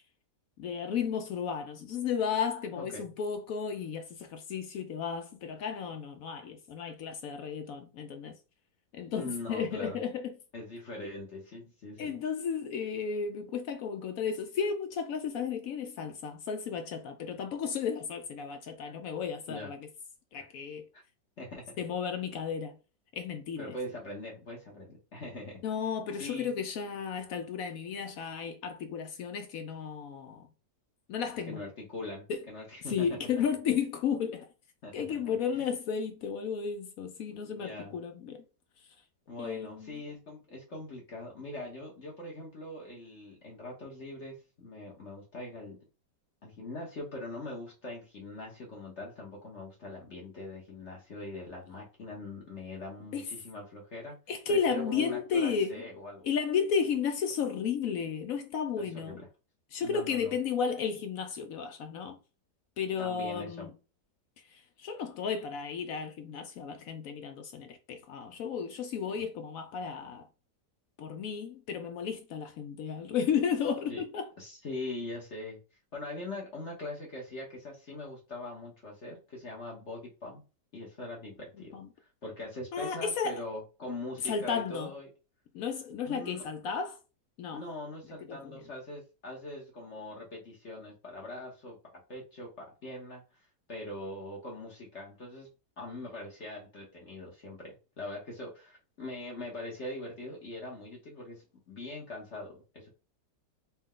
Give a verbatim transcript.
de ritmos urbanos. Entonces vas, te Ok. moves un poco y haces ejercicio y te vas, pero acá no, no, no hay eso, no hay clase de reggaetón, ¿me entendés? No, claro. Entonces, Es diferente, sí, sí, sí. entonces eh, me cuesta como encontrar eso. Sí hay muchas clases, ¿sabes de qué? De salsa, salsa y bachata, pero tampoco soy de la salsa y la bachata, no me voy a hacer la Ya. que, es- la que sé mover mi cadera. Es mentira Pero eso. puedes aprender, puedes aprender. No, pero yo creo que Sí, ya a esta altura de mi vida ya hay articulaciones que no, no las que no tengo. articulan, que no Sí, que no articulan. articula. Que hay que ponerle aceite o algo de eso. Sí, no se me Ya. articulan bien. Eh, Bueno, sí, es, com- es complicado. Mira, yo, yo por ejemplo, el, en ratos libres me, me gusta ir al, al gimnasio, pero no me gusta el gimnasio como tal, tampoco me gusta el ambiente de gimnasio y de las máquinas, n- me da es, muchísima flojera. es que el Prefiero una ambiente, clase o algo. el ambiente de gimnasio es horrible, no está Es bueno. horrible. Yo creo No, que no, no. depende igual el gimnasio que vayas, ¿no? También Pero mm, eso. yo no estoy para ir al gimnasio a ver gente mirándose en el espejo. Ah, yo, voy- yo si voy es como más para por mí, pero me molesta la gente alrededor. Sí, sí, ya sé. Bueno, había una, una clase que hacía que esa sí me gustaba mucho hacer, que se llama Body Pump, y eso era divertido, porque haces Ah, pesas, esa pero con música y todo. saltando. y- ¿No es, no es la que No, saltás? No, no, no es me estoy saltando, o sea, confundiendo. haces, haces como repeticiones para brazo, para pecho, para pierna, pero con música. Entonces, a mí me parecía entretenido siempre. La verdad que eso me, me parecía divertido y era muy útil porque es bien cansado eso.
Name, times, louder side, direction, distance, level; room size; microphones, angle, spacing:
voice 1, 0.6-8.4 8.9-10.3 12.0-19.9 20.3-20.9 21.8-22.8 23.1-23.8 25.6-30.5 31.1-31.6 32.3-32.4 32.9-34.5 34.9-38.4 39.4-40.0 53.1-53.3 54.3-55.8 56.2-59.2 59.7-62.2 62.8-63.7 64.4-70.3 71.0-74.3 81.5-81.9 82.7-83.4 84.2-84.9 85.5-87.0 87.4-87.6 88.3-88.6, left 6 dB, 70° left, 0.8 m, -33 dB
voice 2, 9.2-10.0 10.5-12.1 19.5-19.7 20.9-21.0 21.4-21.7 23.6-25.6 26.2-26.5 31.5-33.1 34.8-35.0 35.6-35.7 37.3-37.9 39.3-45.8 46.4-54.2 54.5-56.3 58.8-59.2 59.8-60.3 63.0-63.7 73.9-74.0 74.4-75.6 75.9-80.4 80.7-81.8 82.2-85.1 86.0-86.4 87.5-91.8 92.1-93.2 93.7-95.5 95.8-102.9, left 2 dB, 45° left, 1.1 m, -42 dB
4.2 x 2.2 x 3.7 m
omnidirectional pair, 1.9 m